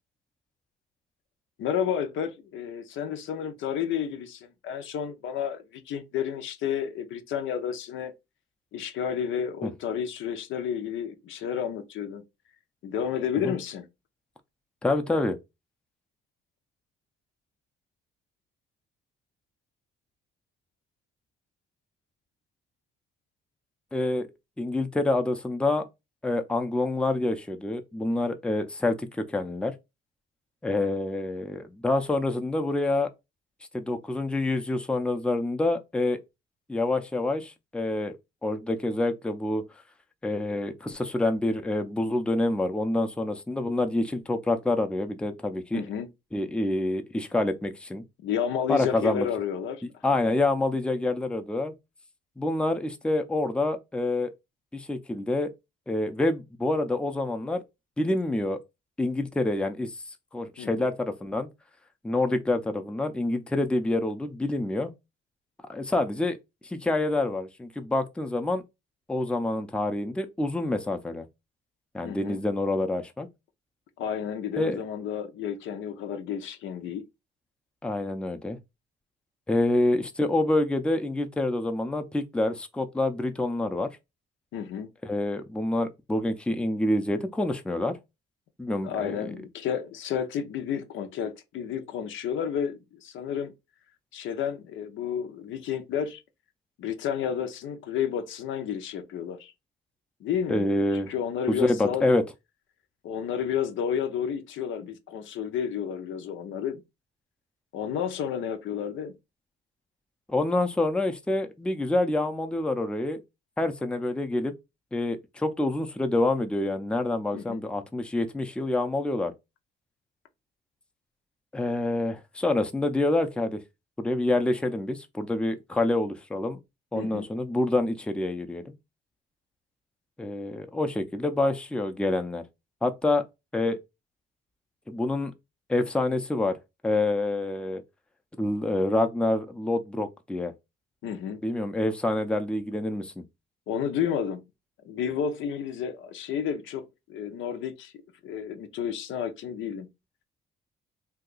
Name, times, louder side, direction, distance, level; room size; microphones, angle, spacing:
voice 1, 1.6-8.1 8.7-12.2 12.8-13.9 45.7-46.1 48.2-50.3 60.6-60.9 72.0-72.4 74.0-77.0 84.5-84.9 88.8-93.5 94.1-96.2 96.8-99.5 100.2-102.2 103.0-106.8 107.7-109.2 117.3-117.6 126.9-127.3 141.0-141.4 143.7-144.4 144.8-147.9 148.2-149.9, left 8 dB, 80° left, 0.6 m, -31 dB
voice 2, 14.8-15.4 23.9-24.3 24.6-25.8 26.2-29.7 30.6-33.1 33.7-36.2 36.7-38.1 38.4-39.6 40.2-45.8 46.3-48.0 48.7-49.3 50.0-51.7 52.4-54.3 54.7-55.5 55.9-57.6 58.0-58.6 59.0-59.9 60.3-61.5 62.0-64.9 65.7-66.4 66.6-68.6 69.1-71.2 71.9-73.3 74.6-74.8 77.8-78.6 79.5-83.9 85.1-87.9 88.6-89.3 100.5-101.1 101.5-102.2 110.3-113.2 113.6-114.5 114.9-119.3 121.5-123.6 124.0-126.6 126.9-128.7 130.2-132.4 132.8-133.2 133.5-133.8 134.9-135.3 135.7-136.6 136.8-137.8 138.4-140.5 141.4-143.2, left 2 dB, 5° left, 0.5 m, -27 dB
2.8 x 2.3 x 3.8 m
cardioid pair, 90°, 20 cm